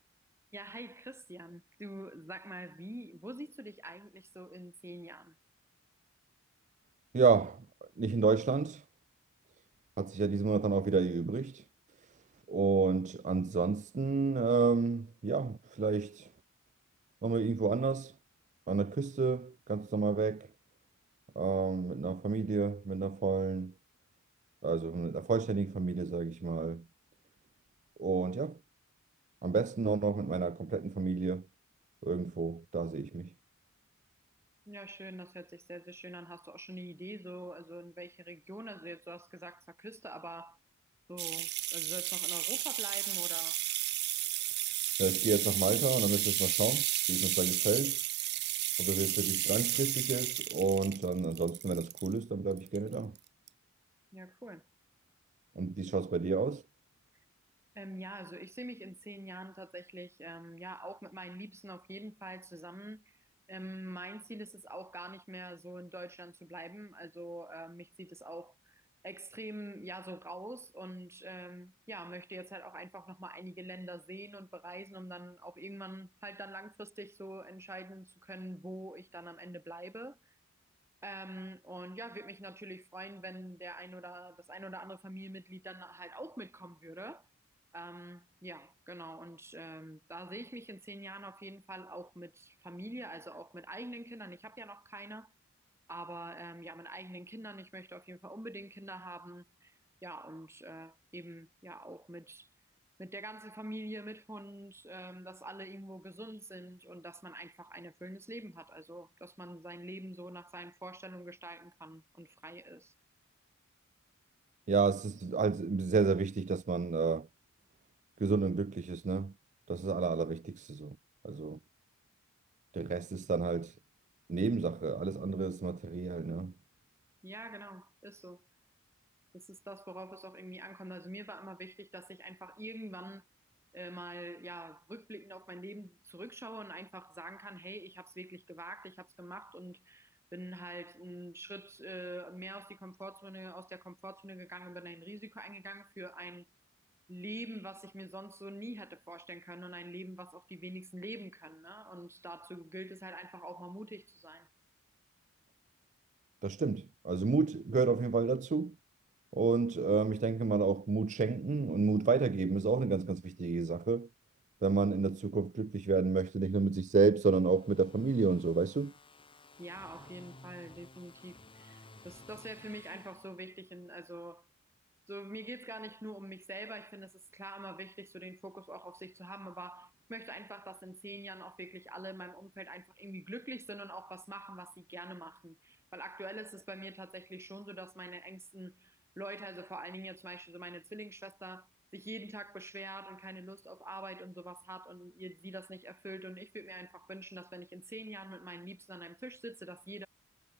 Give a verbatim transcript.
Ja, hi Christian. Du sag mal, wie, wo siehst du dich eigentlich so in zehn Jahren? Ja, nicht in Deutschland. Hat sich ja diesen Monat dann auch wieder erübrigt. Und ansonsten, ähm, ja, vielleicht nochmal irgendwo anders, an der Küste, ganz normal weg, ähm, mit einer Familie, mit einer vollen, also mit einer vollständigen Familie, sage ich mal. Und ja, am besten auch noch mit meiner kompletten Familie. Irgendwo, da sehe ich mich. Ja, schön, das hört sich sehr, sehr schön an. Hast du auch schon eine Idee, so, also in welche Region? Also jetzt, du hast gesagt zur Küste, aber so, also soll es noch in Europa bleiben oder? Ja, ich gehe jetzt nach Malta und dann müssen wir jetzt mal schauen, wie es uns da gefällt. Ob das jetzt wirklich langfristig ist. Und dann ansonsten, wenn das cool ist, dann bleibe ich gerne da. Ja, cool. Und wie schaut es bei dir aus? Ähm, ja, also ich sehe mich in zehn Jahren tatsächlich, ähm, ja, auch mit meinen Liebsten auf jeden Fall zusammen. Ähm, mein Ziel ist es auch gar nicht mehr so in Deutschland zu bleiben. Also äh, mich zieht es auch extrem, ja, so raus und ähm, ja, möchte jetzt halt auch einfach nochmal einige Länder sehen und bereisen, um dann auch irgendwann halt dann langfristig so entscheiden zu können, wo ich dann am Ende bleibe. Ähm, und ja, würde mich natürlich freuen, wenn der ein oder das ein oder andere Familienmitglied dann halt auch mitkommen würde. Ähm, ja, genau. Und ähm, da sehe ich mich in zehn Jahren auf jeden Fall auch mit Familie, also auch mit eigenen Kindern. Ich habe ja noch keine, aber ähm, ja, mit eigenen Kindern. Ich möchte auf jeden Fall unbedingt Kinder haben. Ja, und äh, eben ja auch mit, mit der ganzen Familie, mit Hund, ähm, dass alle irgendwo gesund sind und dass man einfach ein erfüllendes Leben hat. Also, dass man sein Leben so nach seinen Vorstellungen gestalten kann und frei ist. Ja, es ist halt sehr, sehr wichtig, dass man äh, gesund und glücklich ist, ne? Das ist das Aller, Allerwichtigste so. Also der Rest ist dann halt Nebensache. Alles andere ist materiell, ne? Ja, genau, ist so. Das ist das, worauf es auch irgendwie ankommt. Also mir war immer wichtig, dass ich einfach irgendwann äh, mal ja rückblickend auf mein Leben zurückschaue und einfach sagen kann, hey, ich habe es wirklich gewagt, ich habe es gemacht und bin halt einen Schritt äh, mehr aus die Komfortzone, aus der Komfortzone gegangen und bin ein Risiko eingegangen für ein Leben, was ich mir sonst so nie hätte vorstellen können und ein Leben, was auch die wenigsten leben können. Ne? Und dazu gilt es halt einfach auch mal mutig zu sein. Das stimmt. Also Mut gehört auf jeden Fall dazu. Und ähm, ich denke mal auch Mut schenken und Mut weitergeben ist auch eine ganz, ganz wichtige Sache, wenn man in der Zukunft glücklich werden möchte. Nicht nur mit sich selbst, sondern auch mit der Familie und so, weißt du? Ja, auf jeden Fall, definitiv. Das, das wäre für mich einfach so wichtig. In, also so, mir geht es gar nicht nur um mich selber. Ich finde, es ist klar immer wichtig, so den Fokus auch auf sich zu haben. Aber ich möchte einfach, dass in zehn Jahren auch wirklich alle in meinem Umfeld einfach irgendwie glücklich sind und auch was machen, was sie gerne machen. Weil aktuell ist es bei mir tatsächlich schon so, dass meine engsten Leute, also vor allen Dingen jetzt zum Beispiel so meine Zwillingsschwester, sich jeden Tag beschwert und keine Lust auf Arbeit und sowas hat und ihr, sie das nicht erfüllt. Und ich würde mir einfach wünschen, dass wenn ich in zehn Jahren mit meinen Liebsten an einem Tisch sitze, dass jeder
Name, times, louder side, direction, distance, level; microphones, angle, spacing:
voice 1, 0.5-5.4 34.7-40.6 41.1-43.6 54.1-54.7 57.7-63.2 63.5-80.2 81.0-87.3 87.7-95.3 95.9-99.7 100.0-102.5 103.0-112.9 127.2-128.4 129.3-133.2 133.7-146.5 147.1-154.5 169.6-174.5 175.1-200.1, right 1 dB, 15° right, 5.6 m, -46 dB
voice 2, 7.1-7.6 8.0-8.8 10.0-11.6 12.5-16.3 17.2-18.1 18.7-20.5 21.4-23.7 24.6-26.8 28.0-28.6 29.4-31.4 32.0-33.3 45.0-48.0 48.8-53.1 55.6-56.6 114.7-117.3 118.2-119.3 119.7-120.9 121.2-121.6 122.7-123.7 124.3-126.5 156.4-158.7 159.3-164.1 164.6-168.9, right 4 dB, 35° right, 0.4 m, -30 dB
sound 1, 41.2-52.1 52.6-53.2 53.5-53.6, right 16 dB, 55° right, 0.8 m, -33 dB
sound 2, 167.2-173.9, left 2 dB, 25° left, 6.5 m, -56 dB
head